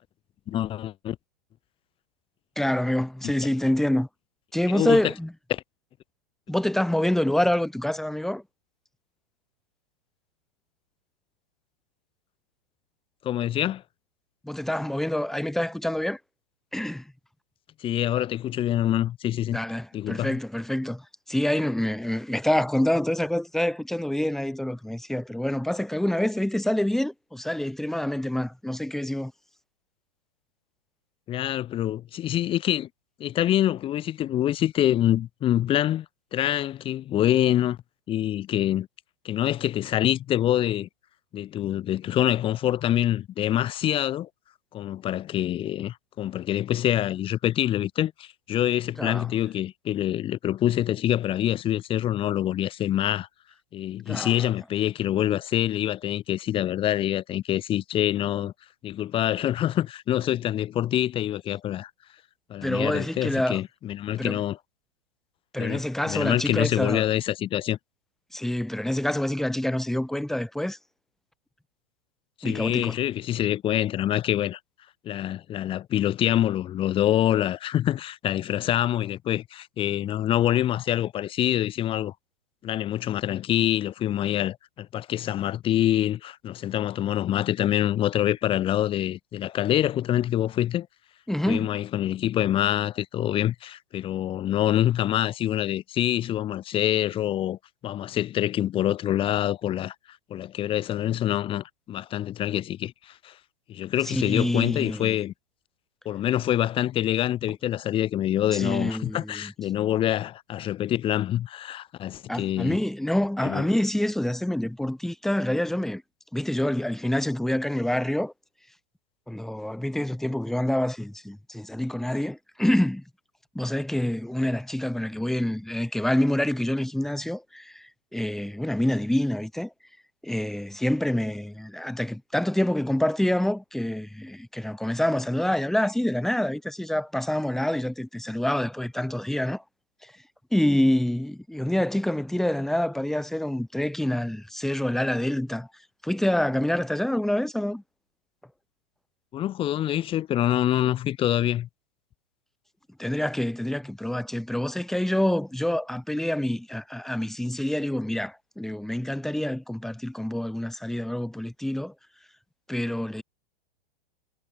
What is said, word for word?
No, Claro, amigo. Sí, sí, te entiendo. Che, ¿vos ¿tú sabés, qué vos te estás moviendo de lugar o algo en tu casa, amigo? como decía? ¿Vos te estás moviendo? ¿Ahí me estás escuchando bien? Sí, ahora te escucho bien, hermano. Sí, sí, sí. Dale, Disculpa. perfecto, perfecto. Sí, ahí me, me- me estabas contando todas esas cosas, te estabas escuchando bien ahí todo lo que me decías. Pero bueno, pasa que alguna vez, ¿viste? Sale bien o sale extremadamente mal. No sé qué decís vos. Claro, pero sí, sí, es que está bien lo que vos hiciste, porque vos hiciste un, un plan tranqui, bueno, y que, que no es que te saliste vos de, de tu, de tu zona de confort también demasiado, como para que, como para que después sea irrepetible, ¿viste? Yo ese plan que te Claro. digo que, que le, le propuse a esta chica para ir a subir el cerro, no lo volví a hacer más. Eh, y si ella me Claro. pedía que lo vuelva a hacer, le iba a tener que decir la verdad, le iba a tener que decir, che, no, disculpa, yo no, no soy tan deportista, iba a quedar para, para la Pero vos mierda, decís ¿viste? que Así la. que menos mal que Pero, no, pero en ese caso, menos la mal que chica no se volvió a esa. dar esa situación. Sí, pero en ese caso vos decís que la chica no se dio cuenta después de que a vos te Sí, yo costó. creo que sí se dio cuenta, nada más que bueno, la, la, la piloteamos los, los dos, la, la disfrazamos y después eh, no, no volvimos a hacer algo parecido, hicimos algo, planes mucho más tranquilos, fuimos ahí al, al Parque San Martín, nos sentamos a tomar unos mates también otra vez para el lado de, de la caldera, justamente que vos fuiste. Estuvimos ahí con el equipo de mate, todo bien, pero no, nunca más así una de, sí, subamos al cerro, vamos a hacer trekking por otro lado, por la, por la quebrada de San Lorenzo, no, no, bastante tranqui, así que yo creo que se dio cuenta y Sí, fue, por lo menos fue bastante elegante, ¿viste? La salida que me dio de no, sí. de no volver a, a repetir plan. Así A, a que, mí, no, a, a pero mí sí eso de hacerme deportista, en realidad yo me, viste, yo al, al gimnasio que voy acá en el barrio, cuando, viste, en esos tiempos que yo andaba sin, sin, sin salir con nadie, vos sabés que una de las chicas con la que voy, en, eh, que va al mismo horario que yo en el gimnasio, eh, una mina divina, ¿viste? Eh, siempre me, hasta que tanto tiempo que compartíamos, que, que nos comenzábamos a saludar y hablar así de la nada, ¿viste? Así ya pasábamos al lado y ya te, te saludaba después de tantos días, ¿no? Y, y un día la chica me tira de la nada para ir a hacer un trekking al cerro del Ala Delta. ¿Fuiste a caminar hasta allá alguna vez o no? conozco dónde hice, pero no, no, no fui todavía. Tendrías que, tendrías que probar, che. Pero vos sabés que ahí yo, yo apelé a mi, a, a- a mi sinceridad y digo, mirá, digo, me encantaría compartir con vos alguna salida o algo por el estilo, pero le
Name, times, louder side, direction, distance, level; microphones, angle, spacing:
voice 1, 0.5-1.2 4.7-5.1 5.5-5.6 13.2-13.8 17.8-19.6 19.9-20.4 31.3-32.9 33.2-36.1 36.3-37.8 38.1-38.9 39.2-40.9 41.3-44.3 44.7-53.3 53.7-58.5 58.8-61.9 62.5-64.6 65.6-67.8 72.4-74.6 75.0-82.1 82.6-90.9 91.4-97.6 97.8-99.9 100.3-103.3 103.7-105.3 106.0-112.8 113.4-113.7 149.3-151.7, left 12 dB, 15° left, 5.9 m, -26 dB
voice 2, 2.6-4.1 4.5-5.3 6.5-8.4 14.4-16.2 16.7-17.0 19.5-29.3 49.0-49.3 54.1-54.5 62.6-63.6 64.2-64.4 65.5-67.1 68.3-70.8 72.4-72.9 91.3-91.8 104.0-105.2 108.5-109.5 112.3-116.0 116.3-118.3 119.3-123.0 123.5-129.7 130.2-139.6 140.0-140.1 140.5-145.7 146.0-147.8 153.0-161.9 162.7-163.2, left 1 dB, ahead, 2.3 m, -27 dB
supercardioid pair, 170°, 30 cm